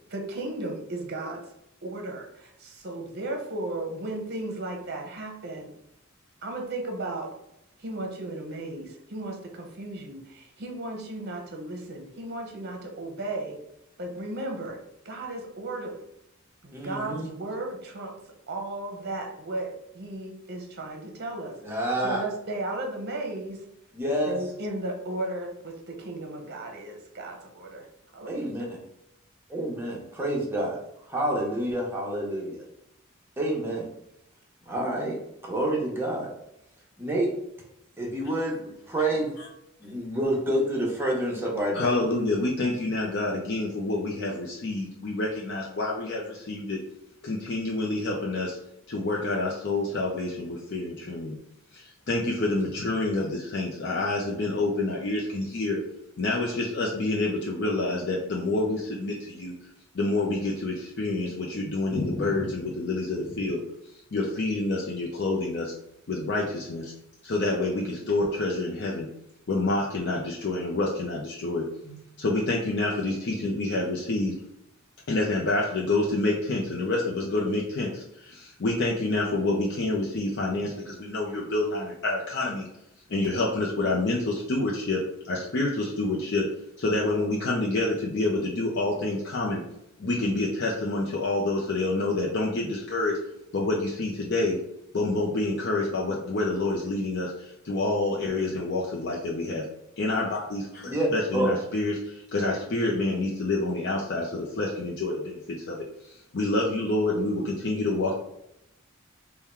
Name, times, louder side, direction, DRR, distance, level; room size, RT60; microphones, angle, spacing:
voice 1, 0.1-1.4 1.8-5.7 6.4-7.3 7.8-13.6 14.0-16.0 16.6-18.2 18.5-23.7 24.0-27.9 28.1-28.5, right 2 dB, 50° right, 2 dB, 0.8 m, -35 dB
voice 2, 16.7-17.3 21.6-22.2 23.9-24.3 28.3-28.7 29.5-30.8 31.1-32.6 33.4-33.9 34.7-35.2 35.4-36.3 37.0-37.3 38.0-38.6 38.9-39.3 39.8-41.9 71.8-72.0 100.9-101.5, right 1 dB, 10° right, -3 dB, 1.0 m, -28 dB
voice 3, 41.7-46.8 47.2-48.6 48.9-51.4 51.7-55.8 56.2-59.5 59.9-63.6 63.9-65.7 66.1-66.9 67.2-69.1 69.5-71.6 72.2-74.3 75.1-82.7 83.1-85.0 85.2-86.5 86.8-89.6 90.0-93.2 93.5-94.6 94.9-99.6 100.0-108.2, left 2 dB, 55° left, -3 dB, 0.6 m, -28 dB
3.6 x 2.2 x 4.3 m, 0.81 s
head